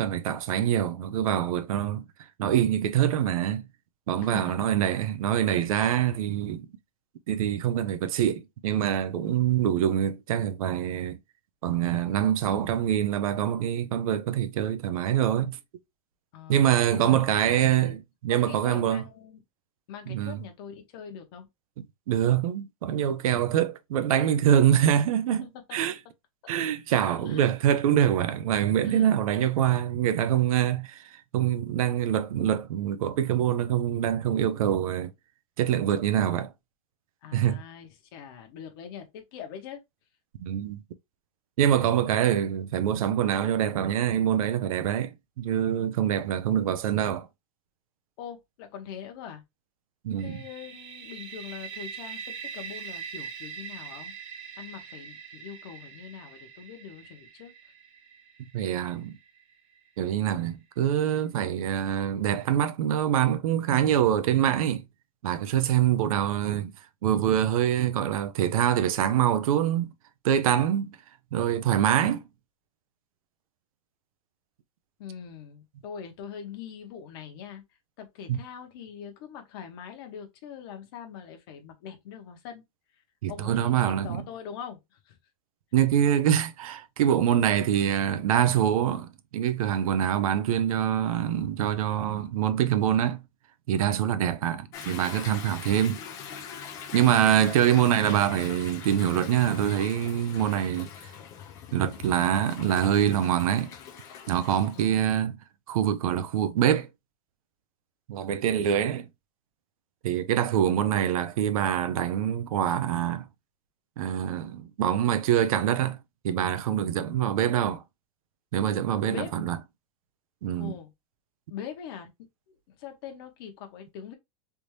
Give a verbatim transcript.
cần phải tạo xoáy nhiều, nó cứ vào vượt nó nó y như cái thớt đó mà, bóng vào nó lại nảy nó lại nảy ra thì thì thì không cần phải vật xịn, nhưng mà cũng đủ dùng, chắc là vài khoảng à, năm sáu trăm nghìn là bà có một cái con vợt có thể chơi thoải mái rồi. Nhưng Ờ, mà có một cái, nhưng có mà khi có cái gì một, mang mang cái thớt ừ, nhà tôi đi chơi được không? được, có nhiều kèo thớt vẫn đánh bình thường mà. Chảo cũng được, thớt cũng được, mà mà miễn thế nào đánh cho qua, người ta không à, không đang luật luật của pickleball nó không đang không yêu cầu à, chất lượng vợt như nào vậy. Ai chà, được đấy nhỉ, tiết kiệm đấy chứ. Ừ. Nhưng mà có một cái là phải mua sắm quần áo cho đẹp vào nhá, cái môn đấy là phải đẹp đấy, chứ không đẹp là không được vào sân đâu. Ô, lại còn thế nữa cơ à? Ừ. Thế bình thường là thời trang sân pickleball là kiểu kiểu như nào hả ông? Ăn mặc phải yêu cầu phải như nào để tôi biết đường chuẩn bị trước. Phải à, kiểu như nào nhỉ, cứ phải à, đẹp bắt mắt, nó bán cũng khá nhiều ở trên mạng ấy. Bà cứ search xem bộ nào vừa vừa hơi gọi là thể thao thì phải sáng màu chút, tươi tắn, rồi thoải mái. Ừm, tôi tôi hơi nghi vụ này nha. Tập thể thao thì cứ mặc thoải mái là được chứ làm sao mà lại phải mặc đẹp được vào sân. Thì Ông tôi nói đã như bảo giằng là xó tôi đúng không? như cái, cái cái bộ môn này thì à, đa số những cái cửa hàng quần áo bán chuyên cho cho cho môn pickleball á thì đa số là đẹp ạ, thì bà cứ tham khảo thêm. Nhưng mà chơi cái môn này là bà phải tìm hiểu luật nhá, tôi thấy môn này luật là là hơi loằng ngoằng đấy. Nó có một cái à, khu vực gọi là khu vực bếp, là bên trên lưới đấy. Thì cái đặc thù của môn này là khi bà đánh quả à, bóng mà chưa chạm đất á thì bà không được dẫm vào bếp đâu, nếu mà dẫm vào bếp là Bếp. phạm luật. Ừ. Ồ, bếp ấy à? Sao tên nó kỳ quặc vậy, tướng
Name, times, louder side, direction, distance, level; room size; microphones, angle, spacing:
voice 1, 0.0-2.0 2.4-3.7 4.1-6.7 7.3-11.2 11.6-15.6 16.5-19.0 20.1-20.4 22.1-25.5 25.7-26.0 26.5-35.1 35.6-36.5 37.3-37.6 40.4-40.8 41.6-47.3 50.0-50.4 58.5-59.1 60.0-64.8 65.2-66.7 67.0-69.9 70.2-71.0 71.3-72.2 78.3-78.4 83.2-84.2 85.7-93.2 93.7-96.0 96.9-100.9 101.7-103.7 104.3-105.4 105.7-106.9 108.1-109.1 110.0-113.3 114.0-116.0 116.2-117.8 118.5-119.6 120.4-120.7, right 10 dB, 75° right, 0.6 m, -25 dB
voice 2, 4.1-4.6 16.3-18.0 18.3-19.4 19.9-21.5 25.4-25.5 27.2-27.5 28.8-29.2 37.2-39.8 48.2-49.4 50.2-54.1 54.6-57.7 75.0-77.6 78.0-82.6 82.9-83.0 83.3-85.2 97.3-97.5 104.7-105.1 119.0-119.3 120.6-120.9 121.5-122.1 122.5-124.1, left 8 dB, 45° left, 0.9 m, -42 dB
sound 1, 50.2-59.9, right 7 dB, 55° right, 1.4 m, -42 dB
Toilet flush / Drip / Trickle dribble, 94.7-104.8, left 7 dB, 20° left, 0.3 m, -42 dB
3.4 x 2.6 x 3.1 m
supercardioid pair, 180°, 18 cm